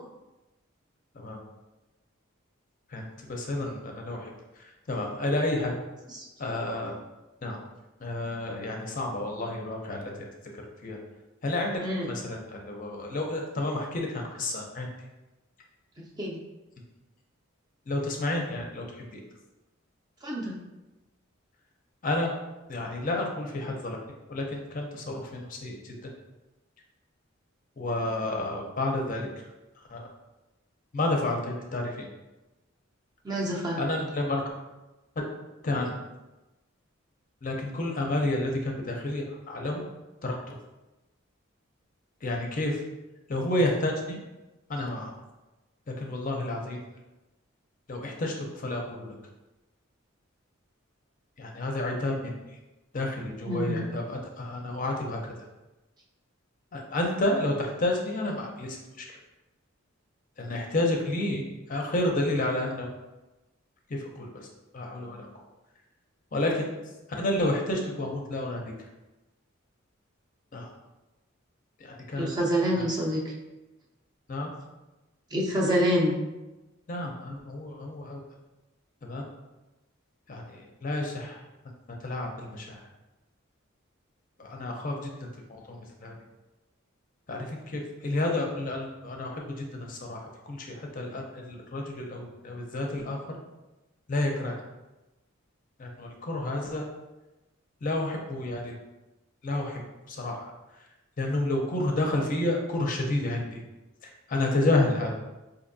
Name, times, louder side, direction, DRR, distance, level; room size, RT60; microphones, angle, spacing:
voice 1, 2.9-4.3 4.9-5.8 6.4-7.0 7.4-7.6 8.0-10.1 10.5-11.0 11.4-14.9 17.9-19.0 22.0-22.3 22.7-24.0 24.3-26.1 27.8-29.3 29.9-30.0 30.9-32.1 33.8-34.4 35.6-35.9 37.4-39.8 40.2-40.5 42.2-42.8 43.3-44.2 44.7-45.1 45.9-46.8 47.9-49.2 51.4-52.3 52.9-55.3 56.7-59.2 60.4-61.4 61.7-62.9 63.9-64.5 64.7-65.3 66.3-66.7 67.2-68.7 70.5-70.7 71.8-72.3 72.7-72.9 74.3-74.5 76.9-78.2 79.0-79.2 80.3-81.4 82.0-82.8 84.4-85.1 85.5-86.2 87.3-93.3 94.1-94.6 95.8-96.9 97.8-98.7 99.4-99.8 100.1-100.5 101.2-103.6 104.3-105.2, left 1 dB, 40° left, 1 dB, 0.5 m, -30 dB
voice 2, 16.0-16.4 20.2-20.6 33.2-33.8 53.5-53.8 72.2-73.2 75.3-76.2, equal, 20° right, -2 dB, 0.5 m, -27 dB
4.3 x 2.6 x 2.6 m, 1.1 s
head